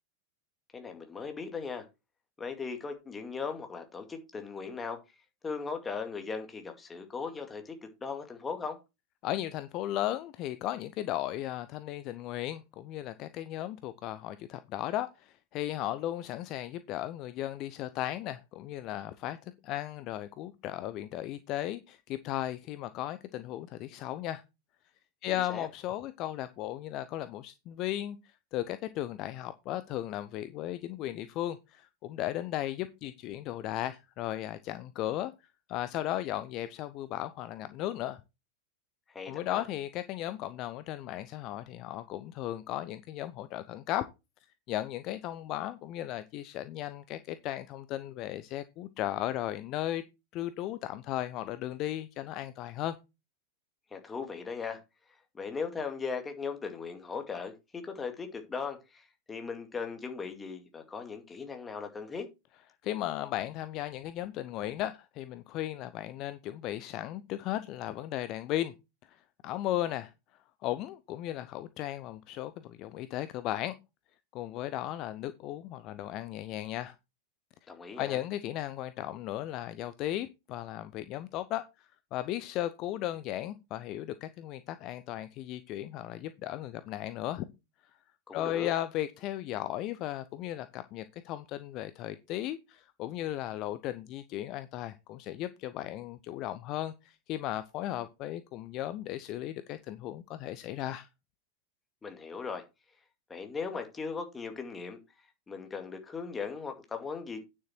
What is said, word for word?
Cái này mình mới biết đó nha. Vậy thì có những nhóm hoặc là tổ chức tình nguyện nào thường hỗ trợ người dân khi gặp sự cố do thời tiết cực đoan ở thành phố không? Ở nhiều thành phố lớn thì có những cái đội à, thanh niên tình nguyện cũng như là các cái nhóm thuộc à, Hội chữ thập đỏ đó, thì họ luôn sẵn sàng giúp đỡ người dân đi sơ tán nè, cũng như là phát thức ăn rồi cứu trợ, viện trợ y tế kịp thời khi mà có cái tình huống thời tiết xấu nha. Thì Chính à, xác, một số cái câu lạc bộ như là câu lạc bộ sinh viên từ các cái trường đại học á, thường làm việc với chính quyền địa phương cũng để đến đây giúp di chuyển đồ đạc rồi à, chặn cửa, à, sau đó dọn dẹp sau mưa bão hoặc là ngập nước nữa. hay Cùng với thật đó đó. thì các cái nhóm cộng đồng ở trên mạng xã hội thì họ cũng thường có những cái nhóm hỗ trợ khẩn cấp, nhận những cái thông báo cũng như là chia sẻ nhanh các cái trang thông tin về xe cứu trợ rồi nơi cư trú tạm thời hoặc là đường đi cho nó an toàn hơn. Nghe thú vị đó nha. Vậy nếu tham gia các nhóm tình nguyện hỗ trợ khi có thời tiết cực đoan thì mình cần chuẩn bị gì và có những kỹ năng nào là cần thiết? Khi mà bạn tham gia những cái nhóm tình nguyện đó thì mình khuyên là bạn nên chuẩn bị sẵn trước hết là vấn đề đèn pin, áo mưa nè, ủng cũng như là khẩu trang và một số cái vật dụng y tế cơ bản. Cùng với đó là nước uống hoặc là đồ ăn nhẹ nhàng nha. Đồng ý Và nha. những cái kỹ năng quan trọng nữa là giao tiếp và làm việc nhóm tốt đó. Và biết sơ cứu đơn giản và hiểu được các cái nguyên tắc an toàn khi di chuyển hoặc là giúp đỡ người gặp nạn nữa. Cũng Rồi được. à, việc theo dõi và cũng như là cập nhật cái thông tin về thời tiết cũng như là lộ trình di chuyển an toàn cũng sẽ giúp cho bạn chủ động hơn khi mà phối hợp với cùng nhóm để xử lý được các tình huống có thể xảy ra. Mình hiểu rồi. Vậy nếu mà chưa có nhiều kinh nghiệm, mình cần được hướng dẫn hoặc tập huấn gì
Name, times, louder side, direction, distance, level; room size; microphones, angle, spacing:
voice 1, 0.7-1.9 2.4-5.0 5.4-8.8 25.3-25.7 39.1-39.6 53.9-54.8 55.3-62.3 77.7-78.2 88.3-88.7 102.0-102.6 103.3-105.0 105.5-107.4, left 5 dB, 15° left, 2.3 m, -38 dB
voice 2, 9.2-24.4 25.2-35.3 35.7-38.2 39.3-44.0 44.7-50.0 50.3-53.0 62.8-68.7 69.1-70.1 70.6-73.8 74.3-76.9 78.0-87.4 88.3-101.1, left 13 dB, 40° left, 0.7 m, -36 dB
9.4 x 7.4 x 4.5 m
figure-of-eight pair, 90°, 0 cm